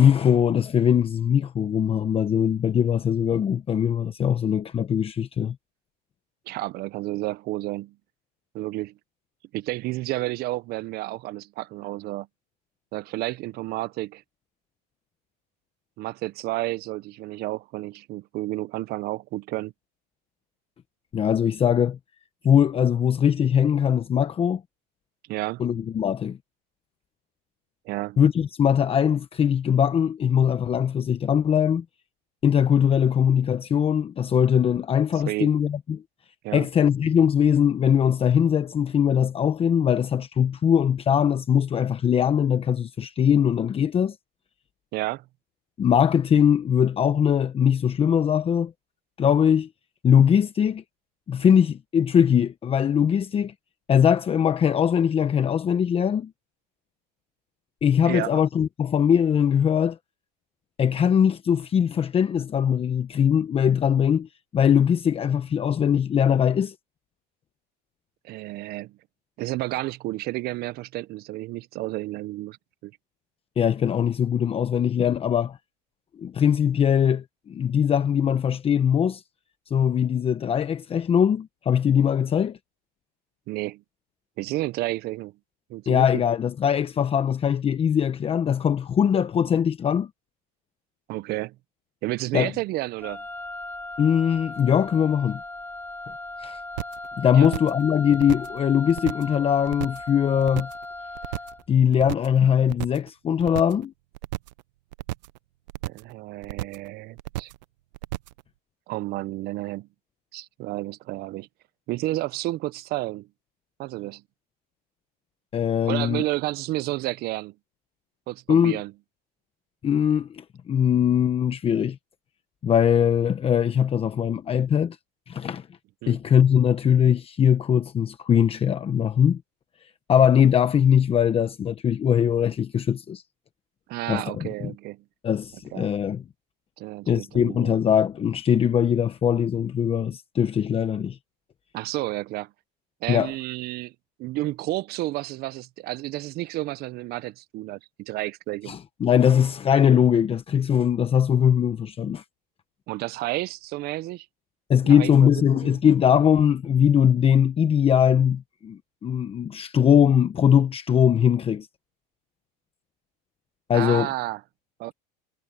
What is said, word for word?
Mikro, dass wir wenigstens ein Mikro rum haben. Also bei dir war es ja sogar gut, bei mir war das ja auch so eine knappe Geschichte. Ja, aber da kannst du sehr froh sein. Wirklich. Ich denke, dieses Jahr werde ich auch, werden wir auch alles packen, außer, sag, vielleicht Informatik. Mathe zwei sollte ich, wenn ich auch, wenn ich früh genug anfange, auch gut können. Ja, also ich sage, wo, also wo es richtig hängen kann, ist Makro Ja, und Informatik. ja, Wirtschaftsmathe eins kriege ich gebacken. Ich muss einfach langfristig dranbleiben. Interkulturelle Kommunikation, das sollte ein einfaches Free. Ding werden. Ja, Externes Rechnungswesen, wenn wir uns da hinsetzen, kriegen wir das auch hin, weil das hat Struktur und Plan. Das musst du einfach lernen, dann kannst du es verstehen und dann geht es. ja, Marketing wird auch eine nicht so schlimme Sache, glaube ich. Logistik finde ich tricky, weil Logistik, er sagt zwar immer kein Auswendiglernen, kein Auswendiglernen. Ich habe jetzt ja, aber schon von mehreren gehört, er kann nicht so viel Verständnis dran bringen, kriegen, äh, dran bringen, weil Logistik einfach viel Auswendiglernerei ist. äh, das ist aber gar nicht gut. Ich hätte gerne mehr Verständnis, damit ich nichts außerdem lernen muss. Ja, ich bin auch nicht so gut im Auswendiglernen, aber prinzipiell die Sachen, die man verstehen muss, so wie diese Dreiecksrechnung, habe ich dir die mal gezeigt? Nee, wir sind eine Dreiecksrechnung. Ja, egal. Das Dreiecksverfahren, das kann ich dir easy erklären. Das kommt hundertprozentig dran. Okay. Ja, willst du es mir Ja. jetzt erklären, oder? Mm, ja, können wir machen. Da Ja, musst du einmal dir die äh, Logistikunterlagen für die Lerneinheit sechs runterladen. Lerneinheit. Oh Mann, Lerneinheit zwei bis drei habe ich. Willst du das auf Zoom kurz teilen? Kannst du das? Oder, Ähm, oder kannst du es mir sonst erklären? Kurz mm, probieren. mm, mm, schwierig, weil äh, ich habe das auf meinem iPad. Ich Hm. könnte natürlich hier kurz einen Screenshare anmachen, aber nee, darf ich nicht, weil das natürlich urheberrechtlich geschützt ist. Das, Ah, okay, okay. das Okay. äh, Das ist natürlich ist dem doof. untersagt und steht über jeder Vorlesung drüber. Das dürfte ich leider nicht. Ach so, ja klar. Ja, Ähm, und grob so, was ist, was ist, also das ist nichts irgendwas, was mit Mathe zu tun hat, die Dreiecksgleichung. nein, das ist reine Logik. Das kriegst du, das hast du in fünf Minuten verstanden. Und das heißt so mäßig, Es geht so ein abhängig von, bisschen, es geht darum, wie du den idealen mm, Strom, Produktstrom hinkriegst. Also ah,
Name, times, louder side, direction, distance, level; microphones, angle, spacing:
voice 1, 0.0-5.5 21.1-22.0 22.4-24.6 25.6-26.4 28.2-31.8 32.4-36.0 36.5-44.1 45.8-48.7 49.2-49.7 50.0-50.8 51.3-53.5 53.9-56.3 57.8-60.0 60.8-64.3 64.5-66.7 73.6-75.6 76.2-79.2 79.7-82.6 85.9-90.1 92.3-92.5 94.0-95.4 96.4-96.6 97.2-100.7 101.7-103.9 115.5-116.2 118.5-118.8 119.8-122.0 122.6-125.0 125.3-125.7 126.1-129.4 130.1-133.2 134.1-134.7 135.2-136.2 137.1-141.2 143.1-143.3 148.7-152.2 154.7-161.7 163.7-164.1, left 8 dB, 25° left, 1.1 m, -21 dB
voice 2, 6.5-8.0 8.5-8.9 9.5-12.3 12.9-14.2 16.0-19.7 25.3-25.6 27.8-28.2 35.3-35.5 36.4-36.7 44.9-45.2 58.1-58.4 68.2-69.0 69.4-72.6 72.8-72.9 83.5-83.8 84.4-85.3 85.7-86.2 91.1-91.6 92.0-93.2 97.3-97.6 105.8-107.5 108.9-109.9 110.3-111.5 111.9-113.3 113.8-114.2 115.8-117.5 118.3-118.9 126.0-126.2 133.9-135.0 135.7-135.9 136.8-137.8 141.7-142.5 143.0-148.8 152.9-154.3 154.8-155.3 155.6-155.8 163.7-164.4 164.8-164.9, right 18 dB, 50° right, 0.8 m, -31 dB
Wind instrument woodwind instrument, 93.0-101.7, left 2 dB, 10° left, 6.0 m, -38 dB
sound 1, 96.8-97.1 97.4-97.8 98.1-98.6 98.9-99.4 99.7-100.1 100.4-100.9 101.2-101.6 101.9-102.4 102.7-103.1 103.4-103.8 104.1-104.6 104.9-105.4 105.7-106.1 106.4-106.9 107.2-107.6 107.9-108.4, right 17 dB, 90° right, 0.7 m, -33 dB
supercardioid pair, 120°, 21 cm